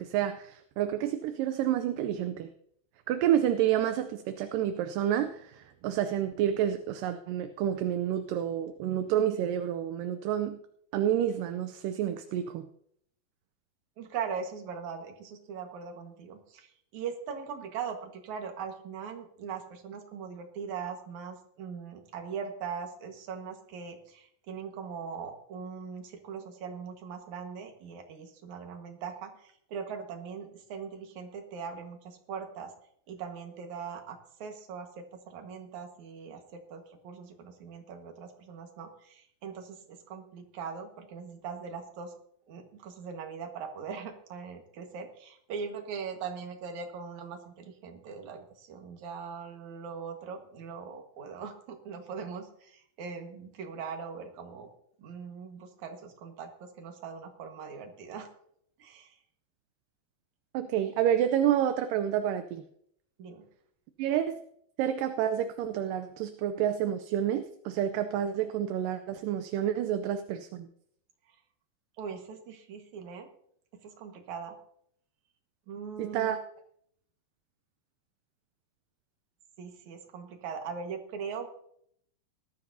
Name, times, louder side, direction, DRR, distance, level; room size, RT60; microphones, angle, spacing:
voice 1, 0.0-2.5 3.1-10.6 10.9-12.7 60.5-62.6 64.0-64.4 64.8-70.7 76.0-76.4, right 10 dB, 80° right, 9 dB, 2.2 m, -29 dB
voice 2, 14.0-32.7 33.1-42.1 42.5-54.7 55.0-58.3 58.8-59.2 63.2-63.4 72.0-73.3 73.8-74.6 75.7-76.4 79.6-81.5, right 6 dB, 60° right, 4 dB, 2.8 m, -40 dB
19.0 x 12.5 x 2.8 m, 0.69 s
omnidirectional pair, 4.1 m